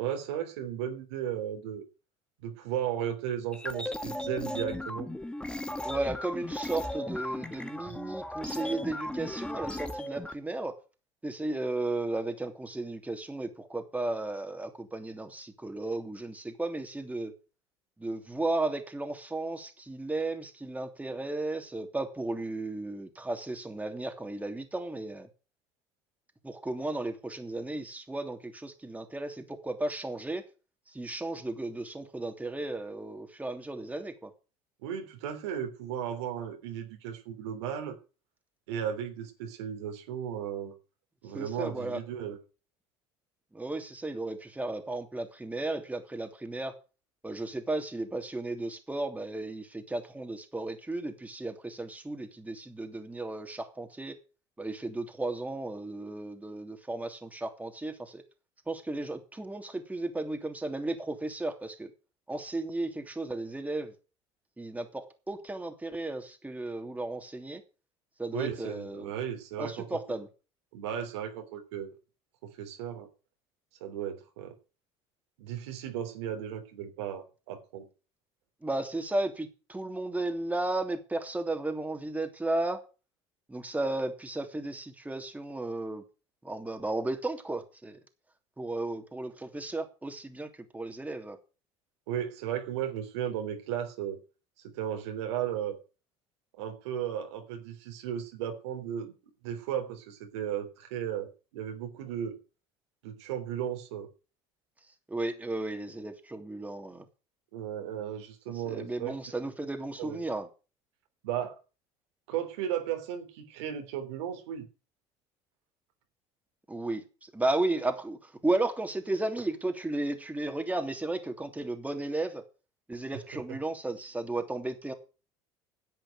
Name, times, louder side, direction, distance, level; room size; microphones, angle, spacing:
voice 1, 0.0-1.8 2.4-5.1 34.8-38.0 38.7-40.7 41.2-42.4 68.3-70.0 70.7-71.9 72.4-73.1 73.8-74.6 75.4-77.9 92.1-94.2 94.6-95.8 96.5-99.1 99.4-102.4 103.0-104.1 107.5-109.2 110.0-110.2 111.2-111.6 112.3-114.7 123.5-123.6, right 9 dB, 85° right, 3.4 m, -35 dB
sound 1, 3.5-10.3, left 1 dB, 5° left, 1.8 m, -36 dB
voice 2, 5.8-10.8 11.2-17.3 18.0-25.3 26.4-30.4 30.9-34.3 41.3-42.0 43.5-46.7 47.2-54.2 54.6-58.2 58.7-61.9 62.3-63.9 64.6-67.6 68.2-69.1 69.6-70.3 78.6-82.8 83.5-86.0 86.4-88.0 88.6-91.4 105.1-107.0 108.6-110.5 116.7-122.4 122.9-124.9, right 2 dB, 10° right, 2.9 m, -34 dB
10.5 x 7.9 x 9.1 m
supercardioid pair, 80°, 14 cm